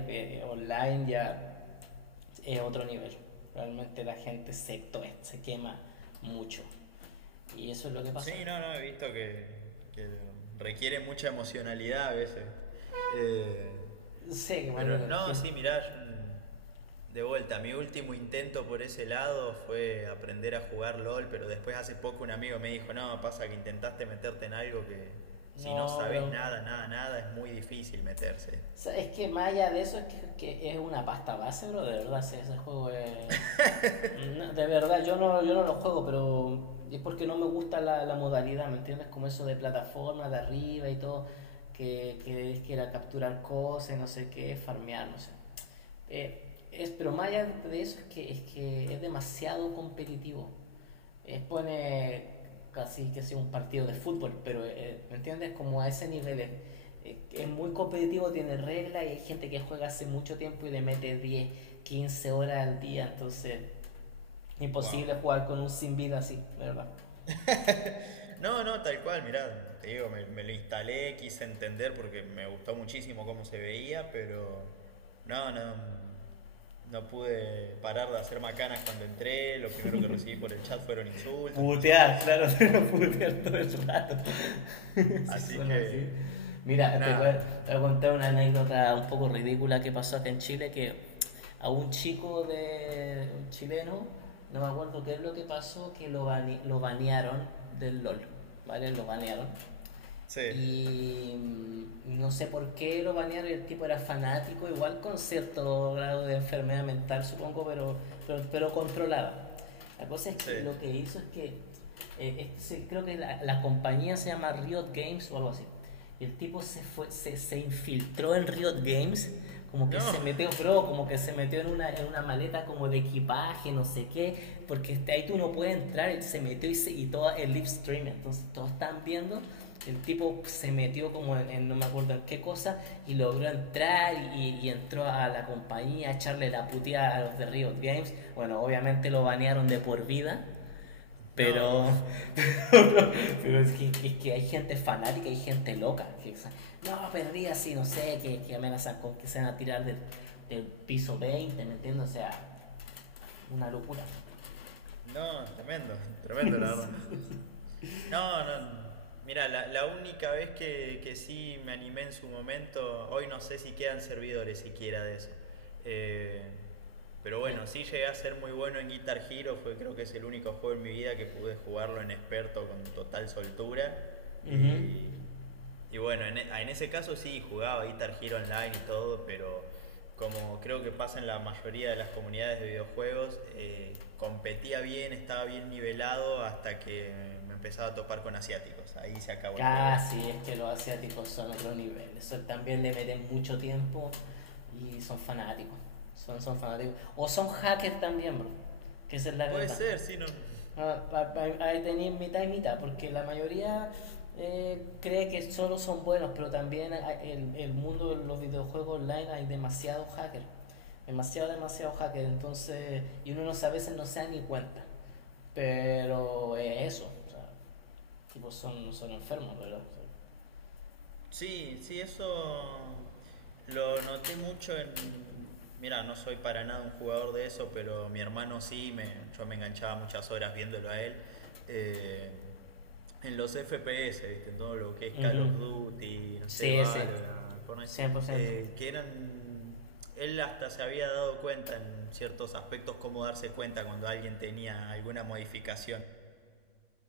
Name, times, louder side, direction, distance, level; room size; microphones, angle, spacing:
voice 1, 0.0-1.4 2.4-3.1 3.6-5.1 5.4-5.8 6.2-6.6 7.5-8.4 14.2-15.5 25.6-26.3 28.8-30.1 30.4-33.3 34.2-41.3 41.8-45.3 46.1-46.3 46.7-50.5 51.3-52.3 52.7-56.6 57.0-61.6 61.9-63.7 64.6-66.9 78.9-79.0 79.8-80.8 81.1-91.0 91.6-94.1 94.5-97.5 97.7-98.3 98.7-99.7 100.5-109.4 110.0-111.5 112.0-115.7 116.2-129.5 129.8-140.4 141.4-150.1 150.5-152.4 153.5-154.7 156.4-156.8 157.1-157.4 157.8-158.2 167.5-167.6 174.4-175.0 189.6-194.2 194.7-195.7 196.3-198.5 199.1-199.8 200.8-204.0 204.3-210.4 211.1-214.7 215.6-217.5 218.4-219.8 224.2-224.3 225.0-225.1 235.1-235.7 236.5-237.1 237.9-238.6, left 5 dB, 70° left, 0.6 m, -32 dB
voice 2, 8.2-13.9 14.7-16.4 17.1-25.2 25.6-28.6 33.3-34.2 64.8-65.1 67.3-74.7 75.2-76.2 76.8-82.3 85.3-86.1 86.5-86.6 87.0-87.7 100.3-100.7 110.4-110.7 112.5-112.6 119.8-120.5 141.2-142.0 142.7-142.8 155.0-157.1 157.6-157.8 158.1-159.0 159.2-166.6 167.2-174.0 174.4-175.2 175.9-190.1 199.5-200.7 204.1-205.1 205.3-205.7 221.3-232.5 233.2-239.9 240.1-246.0, right 8 dB, 55° right, 0.5 m, -37 dB
13.0 x 6.6 x 8.8 m
hypercardioid pair, 180°, 31 cm